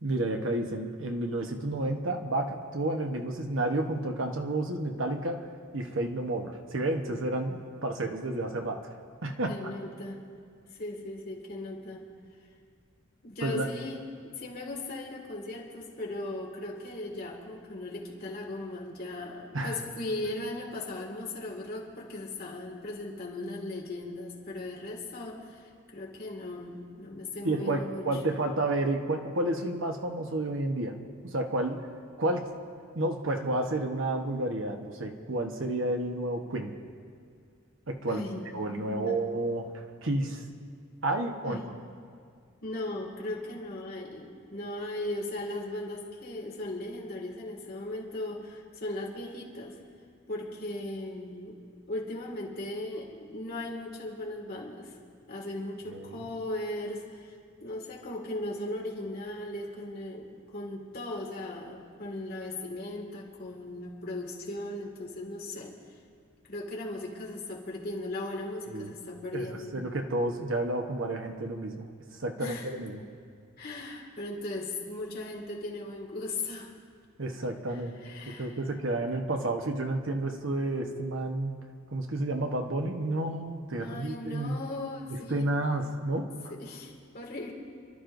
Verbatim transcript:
Mira, y acá dicen, en mil novecientos noventa, Bach actuó en el mismo escenario junto a Guns N' Roses, Metallica y Faith No More. Si ven, entonces eran parceros desde hace rato. Qué nota. Sí, sí, sí, qué nota. Yo Pues la- sí, sí me gusta ir a conciertos, pero creo que ya como que uno le quita la goma. Ya, pues fui el año pasado al Monster of Rock porque se estaban presentando unas leyendas, pero el resto creo que no, no me estoy ¿Y moviendo cuál, cuál mucho. te falta ver y cuál, cuál es el más famoso de hoy en día? O sea, ¿cuál, cuál, no, pues puede ser una vulgaridad, no sé, ¿cuál sería el nuevo Queen actualmente Ay, o el no. nuevo Kiss? ¿Hay o no? Ah, no, creo que no hay. No hay, o sea, las bandas que son legendarias en este momento son las viejitas, porque últimamente no hay muchas buenas bandas. Hacen mucho Ok. covers, no sé, como que no son originales con, el- con todo, o sea, con la vestimenta, con la producción, entonces no sé. Creo que la música se está perdiendo, la buena música se Sí. está Eso perdiendo. es lo que todos, ya he hablado con varias gente de lo mismo, es exactamente lo mismo. Pero entonces mucha gente tiene buen gusto. Exactamente. Yo creo que se queda en el pasado. Si yo no entiendo esto de este man, ¿cómo es que se llama? Bad Bunny. No, Ay, terrible. no, Es sí, tenaz, ¿no? sí, horrible.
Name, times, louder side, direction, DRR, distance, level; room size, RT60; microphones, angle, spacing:
voice 1, 0.0-5.4 5.7-8.9 9.2-9.6 13.4-13.7 19.5-19.8 27.4-31.0 31.2-31.9 32.2-32.5 32.9-36.7 37.9-38.2 38.5-39.7 40.0-40.4 41.0-41.6 55.9-56.3 68.7-68.9 69.3-71.9 72.2-73.0 77.2-77.9 78.3-81.5 81.9-84.6 85.1-86.5, right 2 dB, 65° right, 3 dB, 1.1 m, -31 dB
voice 2, 9.5-10.2 10.7-12.0 13.2-14.0 14.3-28.2 38.1-38.6 38.8-39.2 41.4-41.6 42.6-49.8 50.3-51.6 51.9-54.9 55.3-57.3 57.6-65.8 66.5-69.7 72.4-72.7 73.6-76.7 77.7-78.6 83.8-85.4 86.5-87.5, left 2 dB, 45° left, -2 dB, 2.1 m, -38 dB
28.5 x 12.5 x 2.6 m, 2.2 s
head